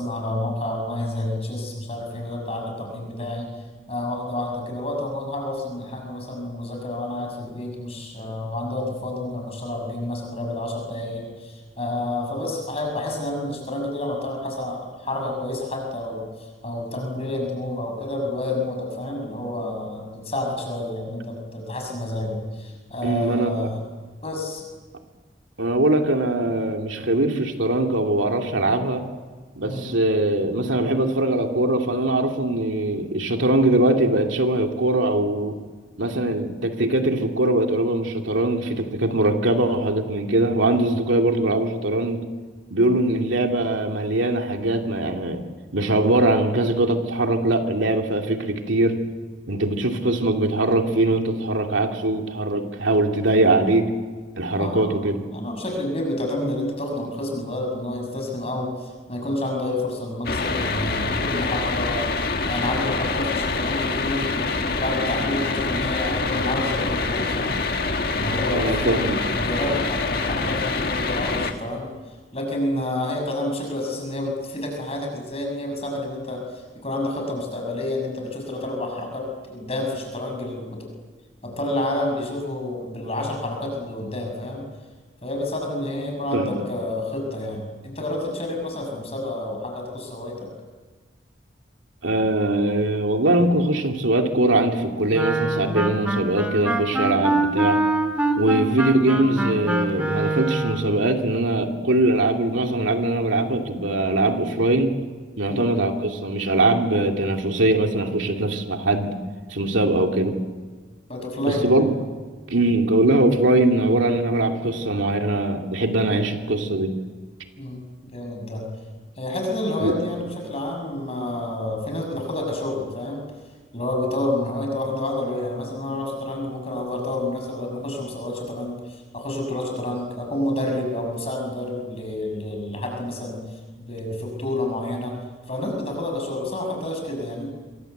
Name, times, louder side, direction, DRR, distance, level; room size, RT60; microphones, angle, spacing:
voice 1, 0.0-3.5 3.9-23.8 24.2-24.6 29.6-29.9 54.6-55.0 55.3-62.1 62.5-67.6 68.1-71.9 72.3-76.4 76.8-80.9 81.4-84.6 85.2-90.5 105.5-105.7 111.1-111.8 117.6-118.7 119.1-123.2 123.7-133.5 133.8-135.2 135.5-137.5, left 1 dB, 30° left, 2 dB, 7.0 m, -29 dB
voice 2, 23.0-23.7 25.6-29.0 29.6-35.6 36.0-42.2 42.7-45.4 45.7-49.0 49.5-53.9 54.4-55.2 68.5-69.3 86.3-86.6 92.0-97.8 98.4-105.0 105.4-109.1 109.5-110.4 111.6-111.9 112.5-116.9 119.8-119.9, right 2 dB, 85° right, 3 dB, 2.7 m, -21 dB
sound 1, 60.3-71.5, left 3 dB, 50° left, 1.7 m, -25 dB
Wind instrument woodwind instrument, 95.1-100.9, right 2 dB, 5° right, 2.5 m, -24 dB
28.0 x 23.5 x 8.0 m, 1.4 s
head